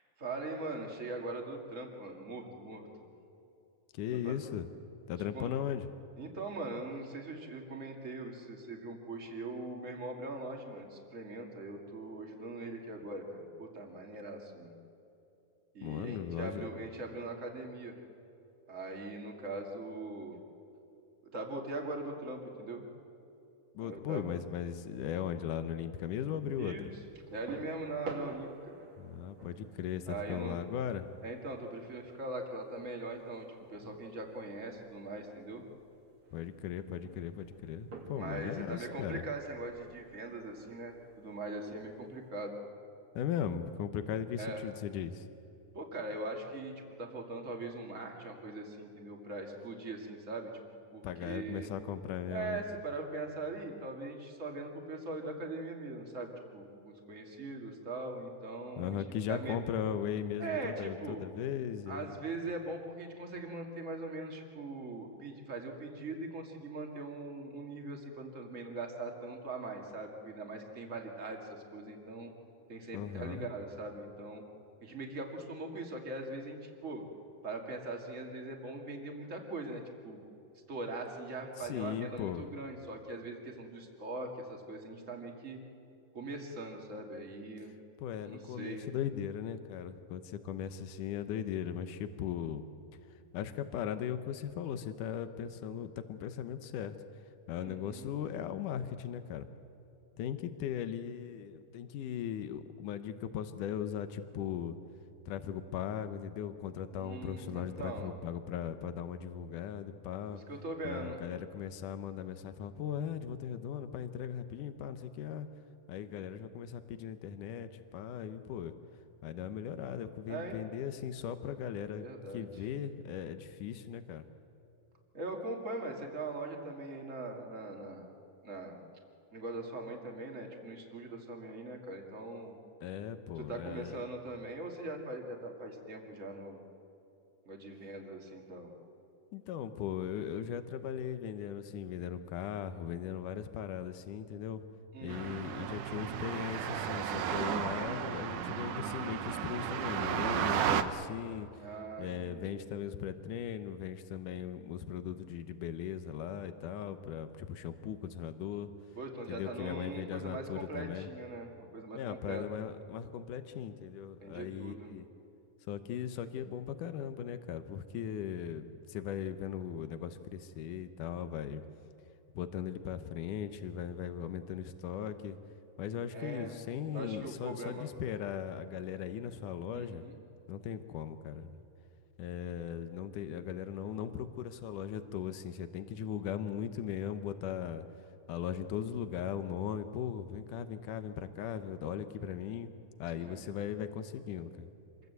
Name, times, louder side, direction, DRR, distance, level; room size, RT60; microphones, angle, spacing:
voice 1, 0.0-2.9 4.2-4.4 5.3-5.5 6.2-14.7 15.7-18.0 18.7-20.4 21.3-22.9 23.8-24.2 26.6-26.9 27.3-28.7 30.1-30.6 31.2-35.7 38.2-42.6 44.4-44.6 45.7-46.7 47.0-50.5 50.9-51.7 52.3-59.0 59.3-59.6 60.4-61.2 61.9-72.3 72.7-74.4 74.8-77.0 77.4-80.2 80.7-85.6 86.1-87.7 88.2-88.9 97.6-98.1 107.0-108.1 110.3-111.2 120.3-120.6 122.0-122.6 125.1-128.1 128.4-128.8 129.3-132.5 133.4-136.6 137.5-138.7 144.9-145.4 151.5-152.7 159.0-162.4 164.2-164.9 176.1-176.6 176.9-177.9 179.7-180.2 193.1-193.4, right 2 dB, 25° right, 1 dB, 2.4 m, -41 dB
voice 2, 3.9-4.7 5.1-5.8 15.8-16.7 23.7-26.7 29.0-31.1 36.3-39.2 43.2-45.3 51.0-52.6 58.8-62.1 72.9-73.5 81.6-82.4 88.0-92.6 93.3-97.0 97.5-99.5 100.2-104.8 105.3-110.4 110.8-115.5 115.9-118.7 119.2-122.1 122.3-124.2 132.8-134.0 139.3-144.6 145.0-151.7 152.0-158.7 159.3-161.1 162.0-165.1 165.7-171.6 172.4-175.4 175.8-180.0 180.5-181.5 182.2-187.8 188.3-192.7 193.0-194.7, left 9 dB, 80° left, 9 dB, 2.5 m, -38 dB
sound 1, 26.4-42.3, right 3 dB, 55° right, 3.7 m, -52 dB
sound 2, 145.1-150.8, right 9 dB, 80° right, 2.5 m, -34 dB
26.5 x 22.0 x 8.2 m, 2.8 s
omnidirectional pair, 3.6 m